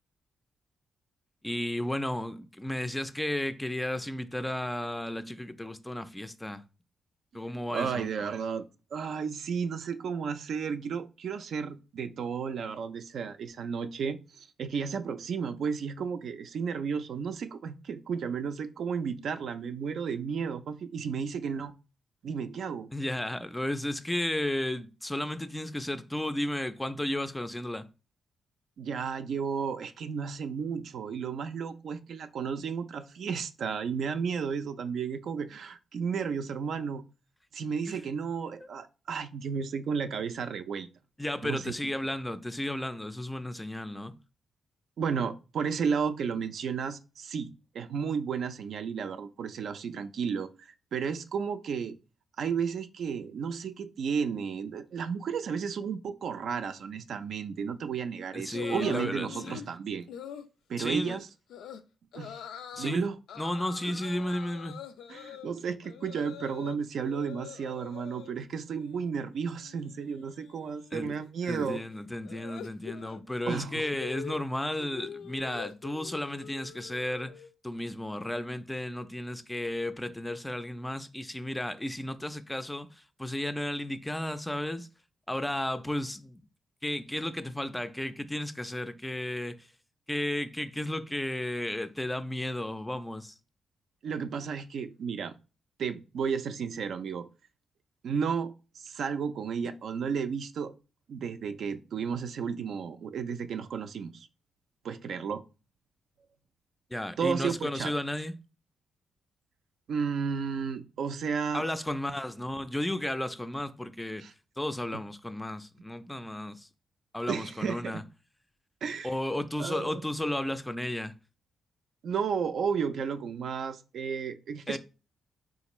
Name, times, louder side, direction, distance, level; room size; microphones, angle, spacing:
voice 1, 1.4-6.6 7.3-8.1 22.9-27.9 37.9-38.0 38.6-38.7 41.2-44.2 58.3-59.6 60.8-61.2 62.8-63.1 63.4-64.8 70.9-71.1 71.5-84.9 85.3-86.4 86.8-89.7 90.1-93.4 106.9-108.3 111.5-114.3 114.6-116.7 117.1-118.0 119.0-121.1 124.7-124.8, left 1 dB, 10° left, 0.3 m, -33 dB
voice 2, 7.7-8.6 8.9-21.7 22.2-22.9 28.8-37.0 37.5-40.9 41.4-41.9 45.0-52.0 52.4-60.1 60.7-61.3 62.1-62.4 62.8-63.2 63.9-64.0 65.1-71.8 73.5-73.9 94.0-95.3 95.8-97.3 98.0-100.7 101.1-104.3 104.8-105.4 107.2-107.9 109.9-111.7 114.2-114.3 117.3-118.0 118.8-119.1 119.6-120.0 122.0-124.8, right 6 dB, 70° right, 0.4 m, -33 dB
sound 1, 58.5-59.7 60.1-60.5 60.9-61.2 61.5-61.8 62.1-62.9 63.3-66.8 67.0-68.3 68.7-69.1 69.3-77.5, left 8 dB, 85° left, 0.3 m, -44 dB
3.6 x 2.5 x 3.0 m
cardioid pair, 75°, 0 cm